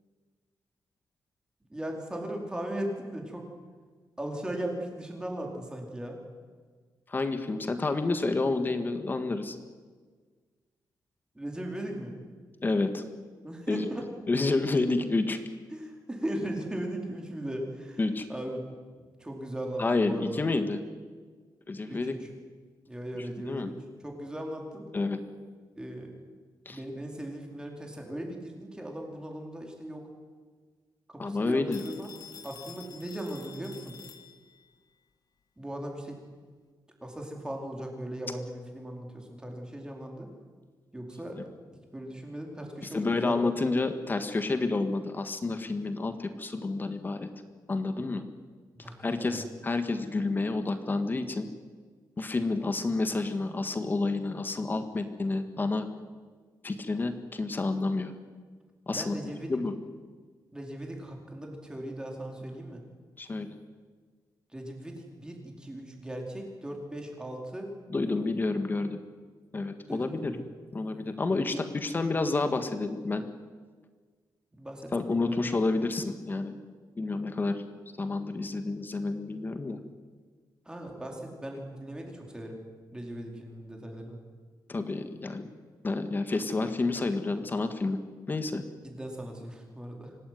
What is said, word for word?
Yani sanırım tahmin ettim de çok alışılagelmişlik dışında anlattın sanki ya. Hangi film? Sen tahminini söyle, o mu değil mi anlarız. Recep İvedik mi? Evet. Recep İvedik üç. Recep İvedik üç bir de. üç. Abi çok güzel anlattın. Hayır, iki miydi? Recep İvedik. Yok yok, Recep İvedik. Çok güzel anlattın. Evet. Ee, benim en sevdiğim filmlerim, sen öyle bir girdin ki adam bunalımda işte yok. Ama öyle. Aklımda ne canlandı biliyor musun? Bu adam işte Assassin falan olacak, böyle yabancı bir film anlatıyorsun tarzı bir şey canlandı. Yoksa hiç böyle düşünmedim, ters köşe. İşte böyle anlatınca ters köşe bile olmadı. Aslında filmin altyapısı bundan ibaret. Anladın mı? Herkes herkes gülmeye odaklandığı için bu filmin asıl mesajını, asıl olayını, asıl alt metnini, ana fikrini kimse anlamıyor. Asıl fikri bu. Recep İvedik hakkında bir teoriyi daha sana söyleyeyim mi? Söyle. Recep İvedik bir, iki, üç gerçek, dört, beş, altı... Duydum, biliyorum, gördüm. Evet, olabilir. Olabilir. Ama üçten, üçten biraz daha bahsedelim ben. Bahsedelim. Sen unutmuş olabilirsin yani. Bilmiyorum ne kadar zamandır izlediğini, izlemediğini bilmiyorum da. Aa, bahset. Ben dinlemeyi de çok severim. Recep İvedik filminin detaylarını. Tabii yani. Yani festival filmi sayılır canım. Sanat filmi. Neyse. Cidden sanat filmi bu arada.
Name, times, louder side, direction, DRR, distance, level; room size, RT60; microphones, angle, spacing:
voice 1, 1.7-3.4 4.2-6.2 11.3-12.1 13.4-14.1 15.7-18.0 18.3-18.6 19.0-20.4 21.9-22.3 22.9-23.7 24.0-24.8 25.7-26.1 26.7-30.1 31.1-32.1 32.4-33.9 35.6-36.1 37.0-40.3 40.9-41.4 41.7-43.5 48.8-49.4 59.0-59.6 60.5-62.8 64.5-67.7 69.9-70.4 71.3-71.4 71.9-72.0 74.5-75.5 80.6-82.6 82.9-84.2 88.8-90.1, right 1 dB, 10° right, 1 dB, 4.5 m, -38 dB
voice 2, 7.1-9.6 12.6-13.0 13.7-13.9 14.3-15.4 18.0-18.3 19.8-20.8 21.7-22.2 23.4-23.7 24.9-25.2 26.7-26.8 31.2-31.8 41.4-41.5 42.8-47.3 47.7-48.2 49.0-51.5 52.2-55.9 56.6-58.1 58.9-59.7 63.2-63.5 67.9-69.0 69.5-70.3 70.7-73.3 74.9-76.5 77.0-77.6 78.0-79.8 84.7-85.5 85.8-88.0 88.3-88.6, left 3 dB, 25° left, 8 dB, 1.8 m, -29 dB
Telephone, 31.7-34.7, left 7 dB, 55° left, 2.2 m, -49 dB
26.0 x 18.0 x 9.6 m, 1.5 s
wide cardioid pair, 160°, 8 cm